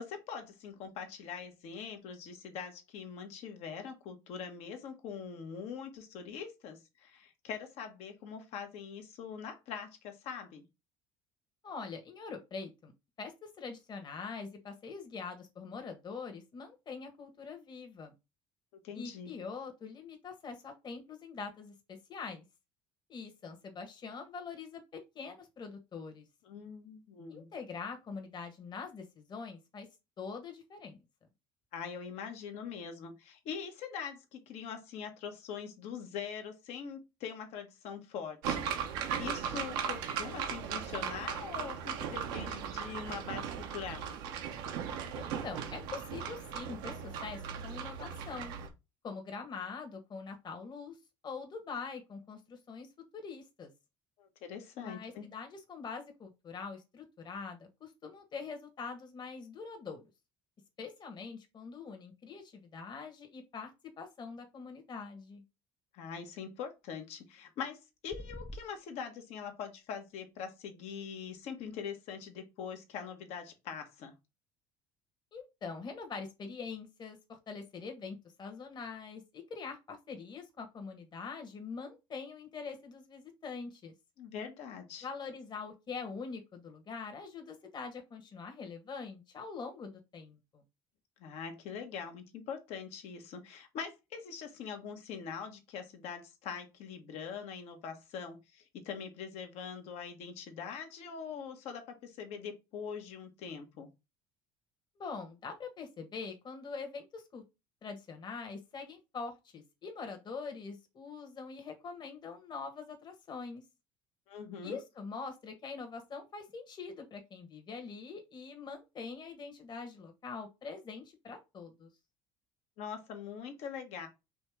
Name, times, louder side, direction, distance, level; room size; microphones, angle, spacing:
voice 1, 0.0-10.6 18.7-19.3 26.5-27.5 31.7-44.1 54.2-55.2 65.9-74.1 84.2-85.1 91.2-103.9 114.3-114.8 122.8-124.1, left 7 dB, 65° left, 1.3 m, -43 dB
voice 2, 11.6-12.9 13.2-18.1 18.9-22.4 23.1-26.2 27.3-29.9 30.2-31.0 45.1-48.5 49.0-51.0 51.2-53.7 54.8-60.1 60.8-65.4 75.3-83.9 85.0-90.6 105.0-107.4 107.8-113.6 114.6-121.9, left 5 dB, 40° left, 1.4 m, -44 dB
sound 1, 38.4-48.7, right 7 dB, 80° right, 0.9 m, -37 dB
sound 2, 68.1-68.7, equal, 5° left, 0.4 m, -44 dB
5.2 x 2.9 x 3.5 m
hypercardioid pair, 75°, 12 cm